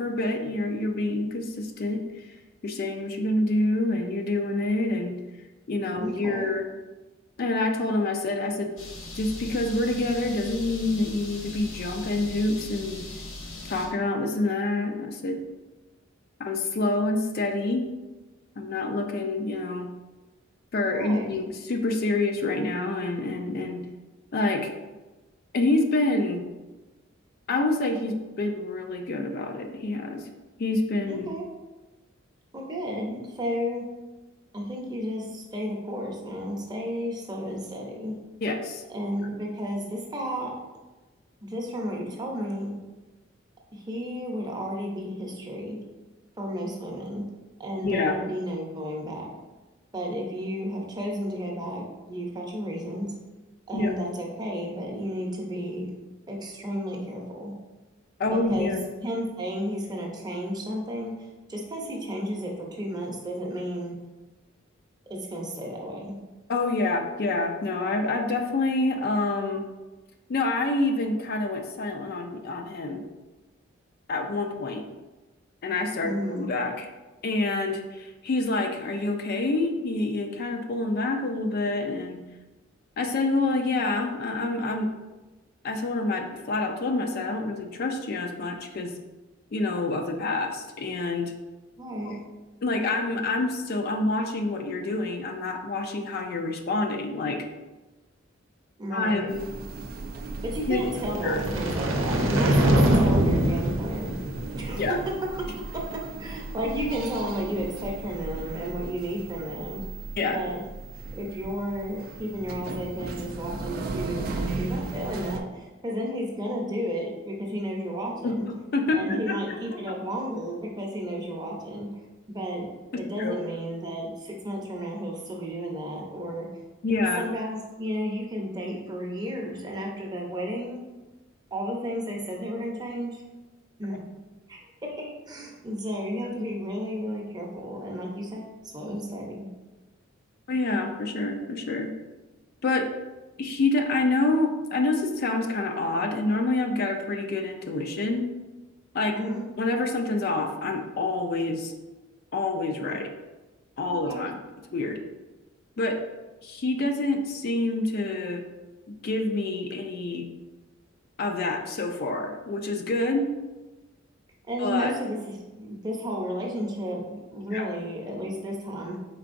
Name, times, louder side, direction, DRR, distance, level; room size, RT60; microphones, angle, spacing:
voice 1, 0.0-2.2 2.6-5.2 5.7-6.7 7.4-8.7 9.1-13.0 13.7-15.4 16.4-17.9 18.6-19.9 20.7-23.9 24.3-24.7 25.5-26.4 27.5-30.2 30.6-31.3 38.4-38.8 47.8-48.2 53.7-53.9 58.2-58.8 66.5-69.6 70.3-73.0 74.1-74.9 75.6-76.9 77.2-82.2 83.0-84.9 85.6-88.9 89.5-91.3 92.1-92.2 92.6-97.5 98.9-99.4 100.7-100.8 101.2-101.4 104.8-105.0 110.2-110.4 118.2-119.8 123.2-123.4 126.8-127.2 136.3-136.4 140.5-141.9 142.6-142.9 143.4-148.3 148.9-149.2 149.6-151.7 152.3-153.1 153.8-154.4 154.7-155.0 155.8-156.0 156.4-158.4 159.0-160.3 161.2-163.3 164.6-164.9 167.5-167.7, left 2 dB, 50° left, 4 dB, 0.4 m, -27 dB
voice 2, 6.0-6.5 20.9-21.3 31.1-31.5 32.5-33.8 34.5-38.1 38.9-40.5 41.4-42.7 43.7-45.8 46.4-47.2 47.6-49.3 49.9-53.1 53.7-55.9 56.3-57.5 58.2-63.9 65.1-66.2 76.0-76.5 91.8-92.2 98.8-99.4 100.2-104.1 104.5-104.8 105.3-109.8 110.3-110.6 111.2-118.5 118.9-121.9 122.3-122.7 123.0-126.5 127.2-130.8 131.5-133.2 133.8-134.0 134.5-134.6 135.0-139.5 149.1-149.4 153.9-154.2 164.5-169.0, equal, 20° right, -1 dB, 0.7 m, -33 dB
sound 1, 8.8-13.9, left 2 dB, 90° left, 0.8 m, -39 dB
sound 2, 99.3-115.4, right 3 dB, 50° right, 0.4 m, -37 dB
sound 3, 100.8-105.1, right 1 dB, 85° right, 0.7 m, -24 dB
4.5 x 3.8 x 2.5 m, 1.1 s
head